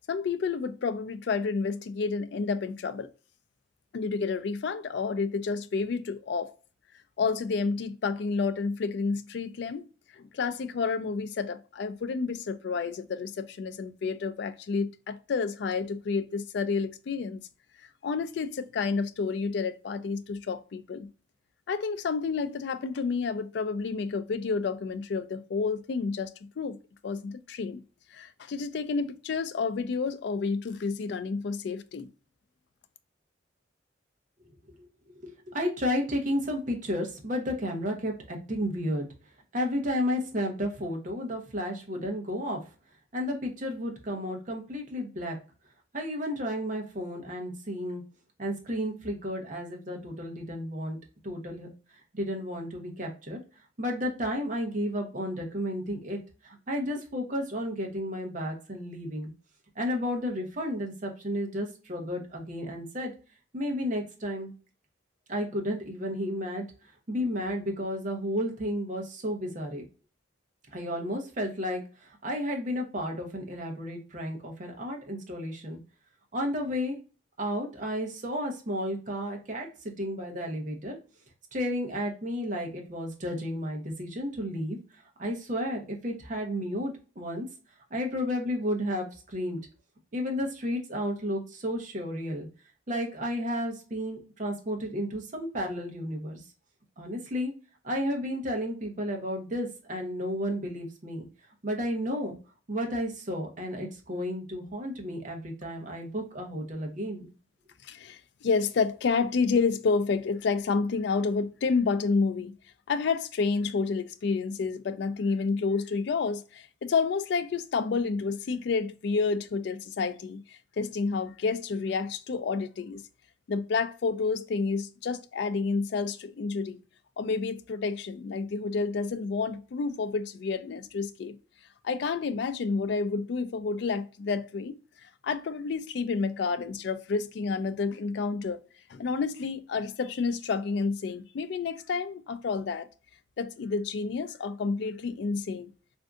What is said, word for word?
Some people would probably try to investigate and end up in trouble. Did you get a refund or did they just wave you to off? Also, the empty parking lot and flickering street lamp. Classic horror movie setup. I wouldn't be surprised if the receptionist and waiter were actually actors hired to create this surreal experience. Honestly, it's a kind of story you tell at parties to shock people. I think if something like that happened to me, I would probably make a video documentary of the whole thing just to prove it wasn't a dream. Did you take any pictures or videos or were you too busy running for safety? I tried taking some pictures, but the camera kept acting weird. Every time I snapped a photo, the flash wouldn't go off and the picture would come out completely black. I even tried my phone and seen and screen flickered as if the total didn't want total didn't want to be captured. But the time I gave up on documenting it, I just focused on getting my bags and leaving. And about the refund, the receptionist just struggled again and said, maybe next time. I couldn't even he mad be mad because the whole thing was so bizarre. I almost felt like I had been a part of an elaborate prank of an art installation. On the way out, I saw a small car cat sitting by the elevator, staring at me like it was judging my decision to leave. I swear, if it had mewed once, I probably would have screamed. Even the streets out looked so surreal, like I have been transported into some parallel universe. Honestly, I have been telling people about this and no one believes me. But I know what I saw and it's going to haunt me every time I book a hotel again. Yes, that cat detail is perfect. It's like something out of a Tim Burton movie. I've had strange hotel experiences, but nothing even close to yours. It's almost like you stumbled into a secret, weird hotel society, testing how guests react to oddities. The black photos thing is just adding insults to injury, or maybe it's protection, like the hotel doesn't want proof of its weirdness to escape. I can't imagine what I would do if a hotel acted that way. I'd probably sleep in my car instead of risking another encounter. And honestly, a receptionist shrugging and saying, maybe next time, after all that, that's either genius or completely insane.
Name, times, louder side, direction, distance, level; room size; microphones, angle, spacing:
voice 1, 0.1-3.1 3.9-6.5 7.2-9.9 10.1-17.4 18.0-21.1 21.7-26.8 27.0-27.8 28.1-32.1 107.8-112.5 112.9-123.0 123.5-126.8 127.2-131.4 131.8-138.6 138.9-142.9 143.4-145.7, left 4 dB, 55° left, 0.3 m, -30 dB
voice 2, 35.1-39.1 39.5-42.6 43.1-45.4 45.9-48.0 48.4-51.0 51.2-53.4 53.8-56.2 56.4-59.3 59.8-63.1 63.5-64.5 65.3-66.6 67.1-69.8 70.7-75.8 76.3-77.0 77.4-81.0 81.5-84.8 85.2-87.5 87.9-89.6 90.1-92.5 92.9-96.4 97.0-97.5 97.8-101.3 101.6-102.4 102.7-107.3, equal, 40° right, 0.7 m, -32 dB
3.4 x 2.6 x 2.3 m
head